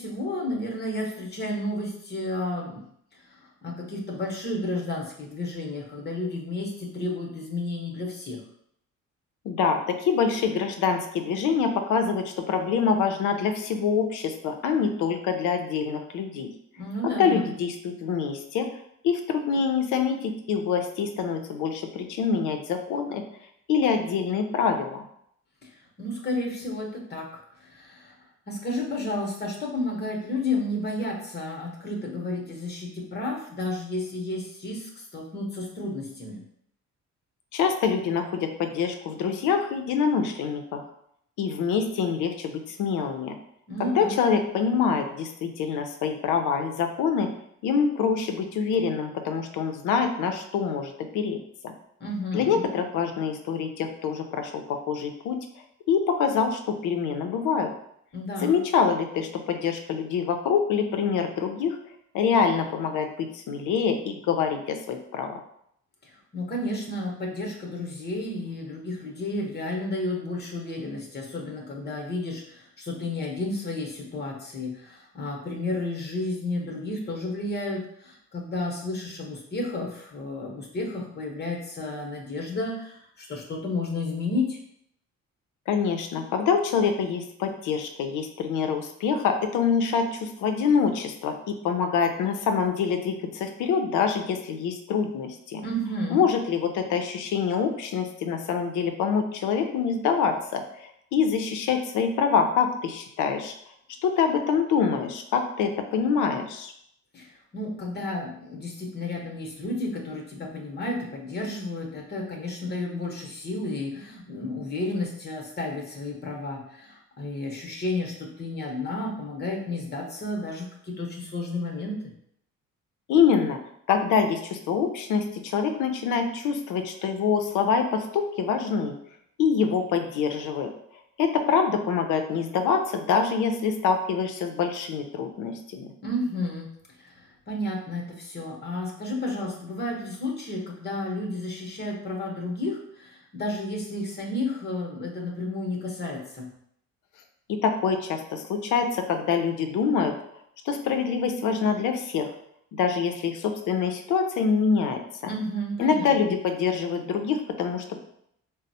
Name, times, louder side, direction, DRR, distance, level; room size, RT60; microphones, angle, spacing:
voice 1, 0.0-2.8 3.6-8.4 16.8-17.5 26.0-28.1 28.5-36.4 43.7-44.1 52.0-52.7 58.1-58.6 66.3-84.6 95.6-96.2 107.1-122.1 136.0-136.7 137.0-146.5 155.2-156.3, left 2 dB, 35° left, 0 dB, 0.8 m, -32 dB
voice 2, 9.4-16.5 17.0-17.7 18.0-18.7 19.0-23.2 23.7-25.0 37.5-40.9 41.4-43.4 43.8-47.3 47.6-51.7 52.3-55.5 55.9-57.7 58.4-61.8 62.1-65.4 85.7-95.6 96.1-103.5 104.0-106.7 123.1-123.6 123.9-128.9 129.4-130.7 131.2-135.9 147.5-150.2 150.7-152.3 152.7-155.0 155.8-158.0, left 6 dB, 80° left, 6 dB, 0.5 m, -25 dB
4.0 x 2.0 x 2.7 m, 0.71 s
cardioid pair, 90°, 30 cm